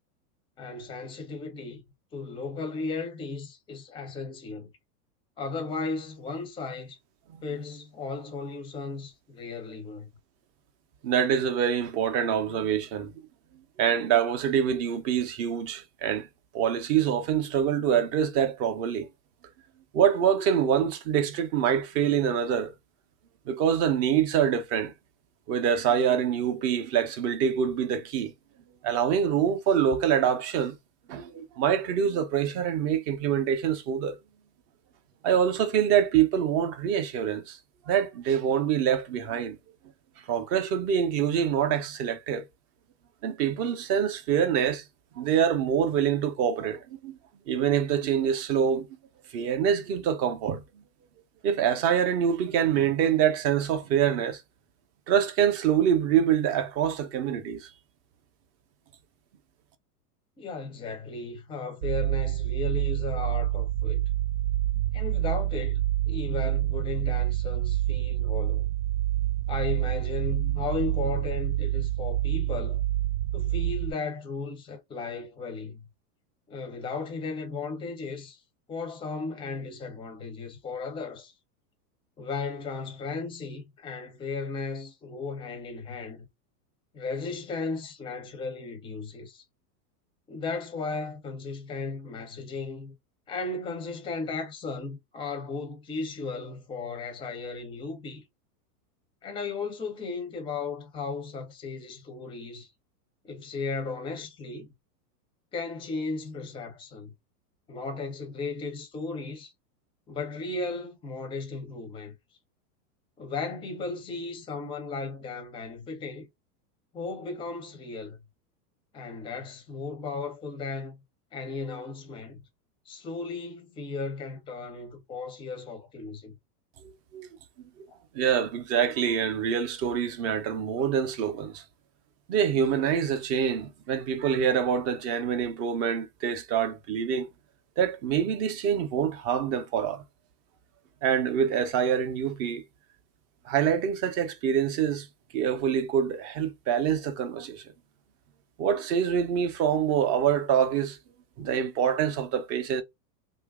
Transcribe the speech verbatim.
and sensitivity to local realities is essential. Otherwise, one size fits all solutions rarely work. That is a very important observation. And diversity with U P is huge, and policies often struggle to address that properly. What works in one s- district might fail in another because the needs are different. With S I R in U P, flexibility could be the key. Allowing room for local adoption might reduce the pressure and make implementation smoother. I also feel that people want reassurance that they won't be left behind. Progress should be inclusive, not ex- selective. When people sense fairness, they are more willing to cooperate. Even if the change is slow, fairness gives the comfort. If S I R and U P can maintain that sense of fairness, trust can slowly rebuild across the communities. Yeah, exactly. Uh, fairness really is the art of it. And without it, even good intentions feel hollow. I imagine how important it is for people to feel that rules apply equally, uh, without hidden advantages for some and disadvantages for others. When transparency and fairness go hand in hand, resistance naturally reduces. That's why consistent messaging and consistent action are both crucial for S I R in U P. And I also think about how success stories, if shared honestly, can change perception. Not exaggerated stories, but real, modest improvement. When people see someone like them benefiting, hope becomes real, and that's more powerful than any announcement. Slowly, fear can turn into cautious optimism. Yeah, exactly, and real stories matter more than slogans. They humanize the change. When people hear about the genuine improvement, they start believing that maybe this change won't harm them for all. And with S I R and U P, highlighting such experiences carefully could help balance the conversation. What stays with me from uh, our talk is the importance of the patient.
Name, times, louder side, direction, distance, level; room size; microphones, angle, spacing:
voice 1, 0.6-1.8 2.1-4.7 5.4-7.0 7.4-10.1 60.4-64.0 64.9-65.8 66.1-68.7 69.5-72.8 73.3-75.8 76.5-78.4 78.7-81.3 82.2-86.3 86.9-89.4 90.3-92.9 93.3-98.2 99.2-102.7 103.2-104.7 105.5-107.1 107.7-109.5 110.1-112.1 113.2-116.3 116.9-118.2 118.9-121.0 121.3-122.4 122.9-126.3, left 4 dB, 10° left, 0.5 m, -35 dB
voice 2, 11.0-13.1 13.8-16.3 16.5-19.1 19.9-22.7 23.5-24.9 25.5-28.3 28.8-30.8 31.1-34.2 35.2-37.6 37.9-39.6 40.3-42.4 43.2-44.8 45.2-47.2 47.5-48.9 49.3-50.6 51.4-54.4 55.1-57.7 127.1-127.3 128.1-131.6 132.3-137.3 137.8-140.0 141.0-142.6 143.5-145.1 145.3-147.6 148.6-151.0 151.4-152.8, right 8 dB, 30° right, 0.6 m, -25 dB
sound 1, 61.8-73.9, right 14 dB, 70° right, 0.8 m, -27 dB
3.0 x 2.5 x 3.5 m
supercardioid pair, 140°, 48 cm